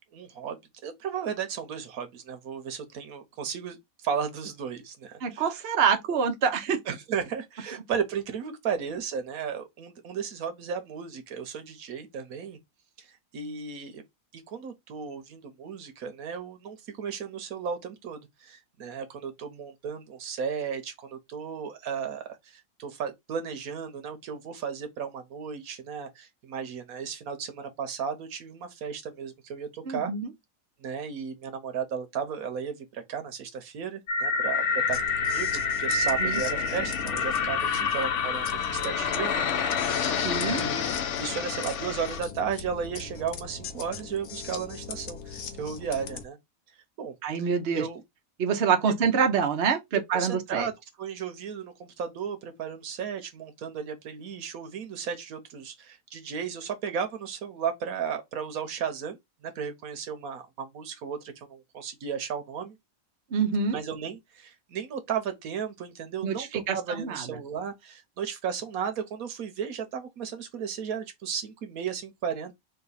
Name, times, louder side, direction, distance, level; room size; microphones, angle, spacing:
voice 1, 0.1-5.4 6.9-12.6 13.0-13.1 13.3-14.0 14.3-30.1 30.8-39.4 40.6-46.4 47.0-47.1 47.7-48.0 50.1-50.7 51.0-62.8 63.7-72.5, right 7 dB, 80° right, 1.3 m, -34 dB
voice 2, 5.2-6.8 29.9-30.3 36.2-36.4 40.2-40.6 47.2-47.9 48.4-50.7 63.3-63.8 66.2-67.3, right 6 dB, 50° right, 0.9 m, -26 dB
sound 1, 34.1-42.2, left 6 dB, 65° left, 0.8 m, -28 dB
sound 2, 34.9-46.2, left 4 dB, 90° left, 1.2 m, -40 dB
3.9 x 2.4 x 3.9 m
omnidirectional pair, 1.5 m